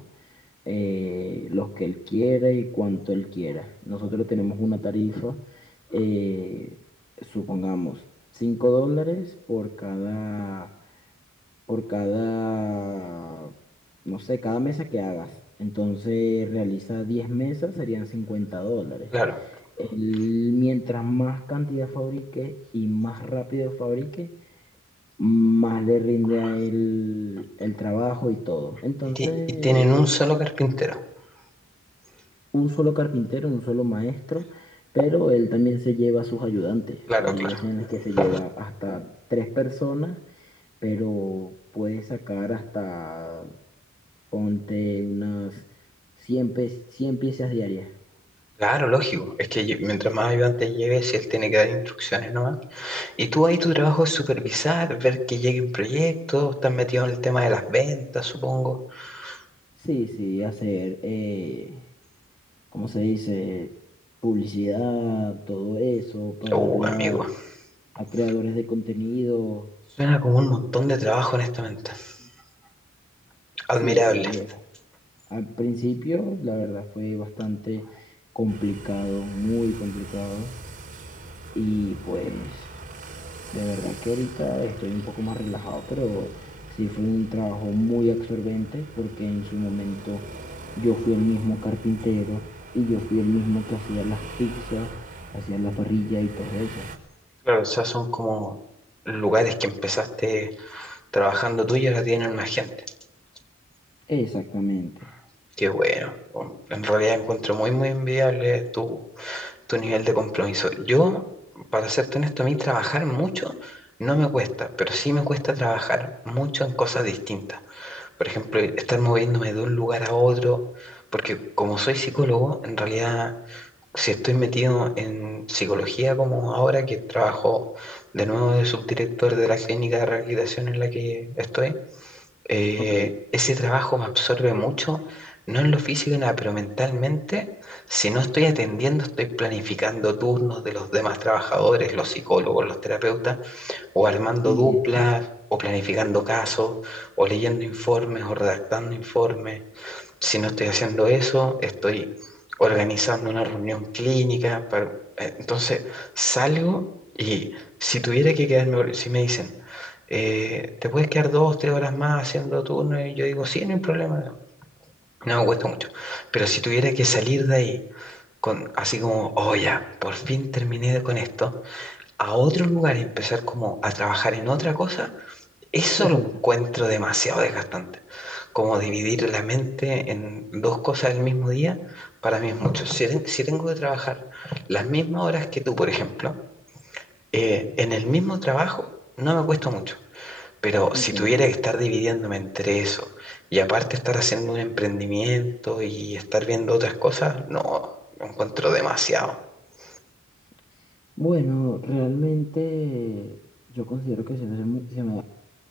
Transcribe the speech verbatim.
eh, los que él quiera y cuanto él quiera. Nosotros tenemos una tarifa, eh, supongamos, cinco dólares por cada, por cada, no sé, cada mesa que hagas. Entonces realiza diez mesas, serían cincuenta dólares. Claro. El, mientras más cantidad fabrique y más rápido fabrique, más le rinde a él el trabajo y todo. Entonces, ¿y tienen un solo carpintero? Un solo carpintero, un solo maestro, pero él también se lleva a sus ayudantes. Claro, Hay claro. veces que se lleva hasta tres personas, pero puede sacar hasta, ponte, unas cien, cien piezas diarias. Claro, lógico. Es que mientras más ayudantes lleve, si él tiene que dar instrucciones nomás. Y tú ahí tu trabajo es supervisar, ver que lleguen proyectos, estás metido en el tema de las ventas, supongo. Sí, sí, hacer, eh, ¿cómo se dice? Publicidad, todo eso. Para uh, amigo. A creadores de contenido. Suena como un montón de trabajo, honestamente. Admirable. Sí, al principio, la verdad, fue bastante complicado, muy complicado, y pues de verdad que ahorita estoy un poco más relajado, pero sí fue un trabajo muy absorbente, porque en su momento yo fui el mismo carpintero y yo fui el mismo que hacía las pizzas, hacía la parrilla y todo eso. Claro, o sea, son como lugares que empezaste trabajando tú y ahora tienen una gente. Exactamente. Qué bueno. En realidad encuentro muy, muy envidiable tu, tu nivel de compromiso. Yo, para serte honesto, a mí trabajar mucho no me cuesta, pero sí me cuesta trabajar mucho en cosas distintas. Por ejemplo, estar moviéndome de un lugar a otro, porque como soy psicólogo, en realidad, si estoy metido en psicología como ahora que trabajo de nuevo de subdirector de la clínica de rehabilitación en la que estoy, eh, ese trabajo me absorbe mucho. No en lo físico nada, pero mentalmente, si no estoy atendiendo, estoy planificando turnos de los demás trabajadores, los psicólogos, los terapeutas, o armando duplas, o planificando casos, o leyendo informes, o redactando informes. Si no estoy haciendo eso, estoy organizando una reunión clínica. Para... Entonces, salgo y si tuviera que quedarme, si me dicen, eh, ¿te puedes quedar dos, tres horas más haciendo turnos? Y yo digo, sí, no hay problema. No me cuesta mucho, pero si tuviera que salir de ahí, con, así como, oh ya, por fin terminé con esto, a otro lugar y empezar como a trabajar en otra cosa, eso lo encuentro demasiado desgastante. Como dividir la mente en dos cosas el mismo día, para mí es mucho. Si, si tengo que trabajar las mismas horas que tú, por ejemplo, eh, en el mismo trabajo, no me cuesta mucho. Pero si tuviera que estar dividiéndome entre eso, y aparte estar haciendo un emprendimiento y estar viendo otras cosas, no, lo encuentro demasiado. Bueno, realmente yo considero que se me, se me,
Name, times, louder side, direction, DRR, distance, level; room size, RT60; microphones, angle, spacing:
voice 1, 0.0-6.8 7.2-8.0 8.3-10.7 11.7-13.5 14.0-19.1 19.8-24.3 25.2-29.9 32.5-40.5 40.8-43.5 44.3-45.6 46.2-47.9 59.8-61.8 62.7-63.7 64.2-67.2 68.0-69.7 73.8-74.4 75.3-80.5 81.5-82.8 83.5-90.2 90.8-92.5 92.7-96.9 104.1-105.1 132.8-133.1 144.4-145.0 176.0-176.3 190.9-191.4 201.2-203.3 203.7-205.2, left 1 dB, 20° left, 3 dB, 1.6 m, -26 dB
voice 2, 29.6-31.0 37.1-37.6 38.2-38.4 48.6-59.4 66.5-67.3 70.0-72.2 73.7-74.4 97.4-98.6 99.1-102.7 105.6-111.2 111.6-123.7 123.9-131.7 132.0-132.2 132.5-152.1 152.6-154.9 155.2-156.8 157.2-164.3 165.2-175.4 175.7-186.4 186.9-187.0 187.3-188.9 189.2-197.9 198.2-199.4 199.8-199.9, equal, 5° left, 4 dB, 3.8 m, -23 dB
sound 1, 78.5-97.0, right 2 dB, 40° right, 5.3 m, -40 dB
25.5 x 23.0 x 8.4 m, 0.88 s
head